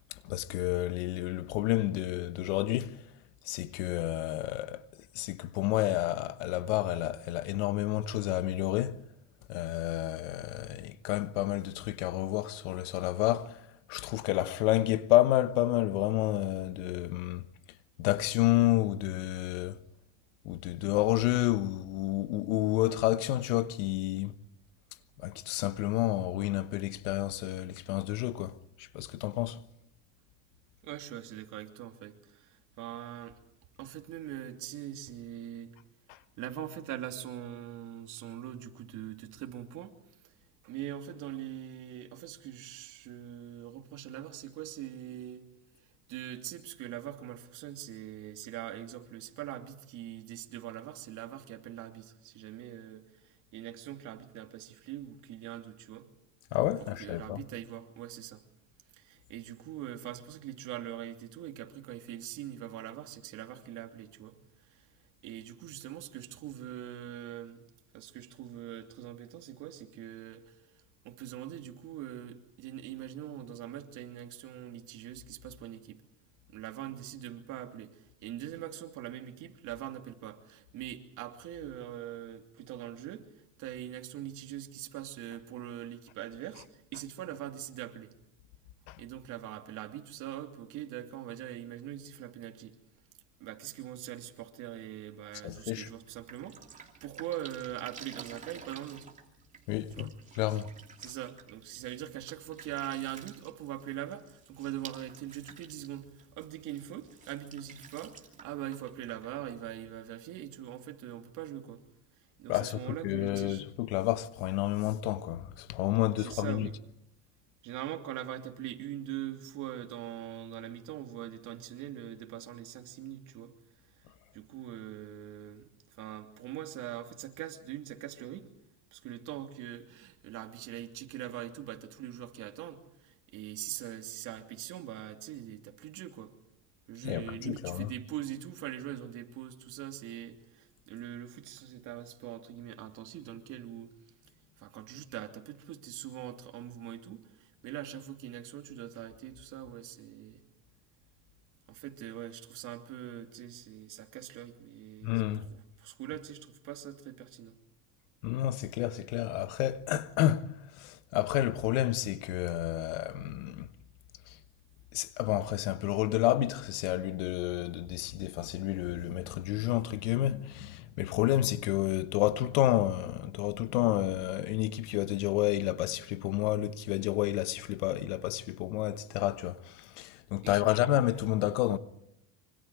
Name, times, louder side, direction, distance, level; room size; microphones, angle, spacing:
voice 1, 0.1-3.0 3.4-4.8 5.1-9.0 9.5-13.6 13.9-17.4 18.0-19.8 20.4-24.3 25.2-29.6 36.1-36.2 56.5-57.4 88.9-89.0 95.4-95.9 99.7-100.1 100.4-100.7 112.5-116.7 137.0-137.9 155.0-155.4 158.2-160.5 160.8-163.7 164.3-164.4 164.9-181.8, left 15 dB, 85° left, 1.3 m, -30 dB
voice 2, 30.8-33.4 33.8-35.8 36.4-40.0 40.2-40.3 40.6-45.5 45.8-56.1 56.8-58.4 58.9-65.0 65.2-67.7 67.9-76.0 76.5-88.2 89.0-92.8 93.4-99.1 100.0-100.1 101.0-111.8 112.4-113.6 116.2-116.8 117.6-123.5 123.8-128.5 128.9-136.4 136.9-143.9 144.6-150.4 151.7-157.6 180.4-181.0, right 12 dB, 55° right, 2.9 m, -42 dB
Drip, 95.9-110.0, right 6 dB, 20° right, 2.9 m, -52 dB
25.5 x 25.0 x 4.8 m
cardioid pair, 135°, 36 cm